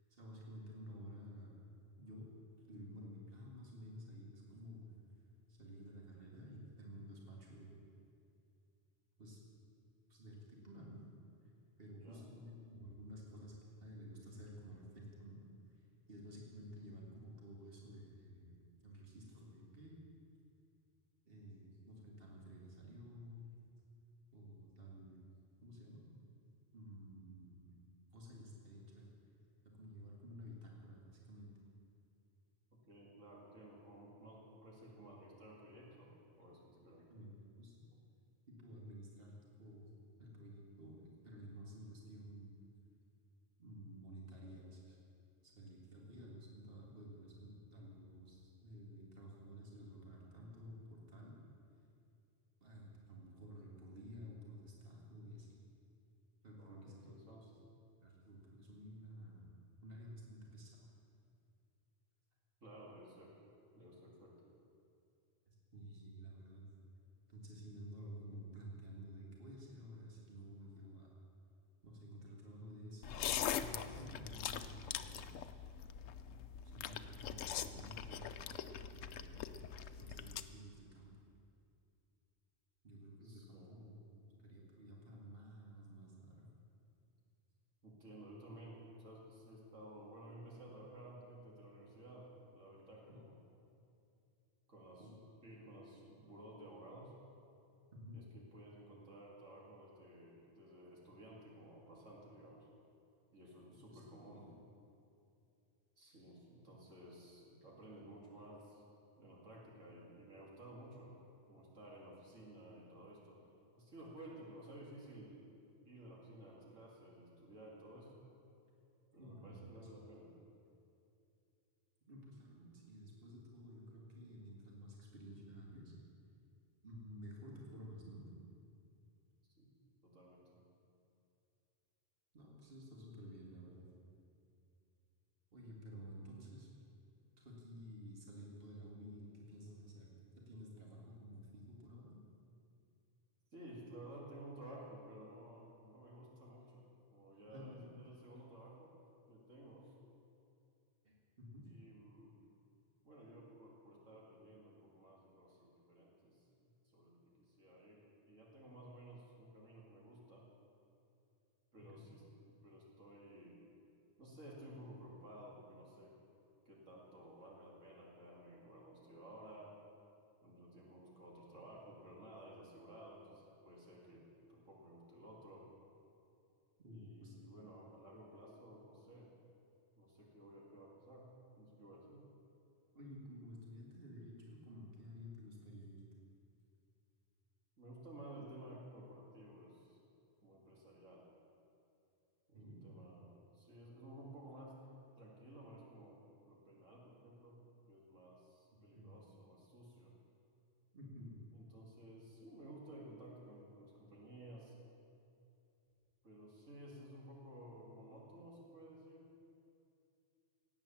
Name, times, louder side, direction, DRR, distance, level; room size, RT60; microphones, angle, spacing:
voice 1, 0.0-1.5 2.0-2.3 2.6-5.0 5.5-7.8 9.2-9.4 10.1-11.0 11.8-15.4 16.1-20.0 21.3-23.5 24.3-25.2 25.6-26.1 26.7-27.7 28.1-29.1 29.8-31.5 37.1-37.3 37.6-37.9 38.5-42.5 43.6-45.0 45.4-51.4 52.6-55.6 56.4-57.2 58.0-59.5 59.8-60.9 65.5-66.6 67.3-71.1 71.8-73.2 73.6-75.3 76.6-78.6 78.9-79.5 80.0-81.1 82.8-86.5 93.1-93.2 95.0-95.2 97.9-98.2 103.7-104.5 119.2-119.9 122.1-125.9 126.8-128.3 132.3-133.9 135.5-136.7 137.4-142.2 147.5-147.9 151.0-151.7 161.9-162.2 176.8-177.3 182.9-186.0 192.5-193.0 198.9-199.3 200.9-201.5, equal, 50° right, -2 dB, 2.3 m, -53 dB
voice 2, 32.9-37.1 56.6-57.6 62.6-63.4 63.7-64.4 76.9-77.0 83.2-83.8 87.8-93.4 94.7-95.1 95.4-97.1 98.1-102.7 103.3-104.5 106.0-108.8 109.2-111.1 111.5-113.4 113.7-115.4 115.9-118.2 119.1-120.4 129.6-129.7 130.0-130.6 143.5-146.9 147.1-148.9 149.3-149.9 151.6-152.4 153.0-156.4 156.9-160.5 161.7-163.6 164.2-166.1 166.7-169.7 170.4-175.7 176.8-179.3 180.0-181.3 181.6-182.2 187.8-190.0 190.4-191.3 192.5-194.8 195.2-196.2 196.4-197.6 197.9-200.1 201.5-204.8 206.2-209.3, right 1 dB, 80° right, -3 dB, 2.8 m, -55 dB
sound 1, 73.0-80.4, left 9 dB, 85° left, 1.0 m, -42 dB
17.5 x 8.9 x 7.3 m, 2.6 s
omnidirectional pair, 1.3 m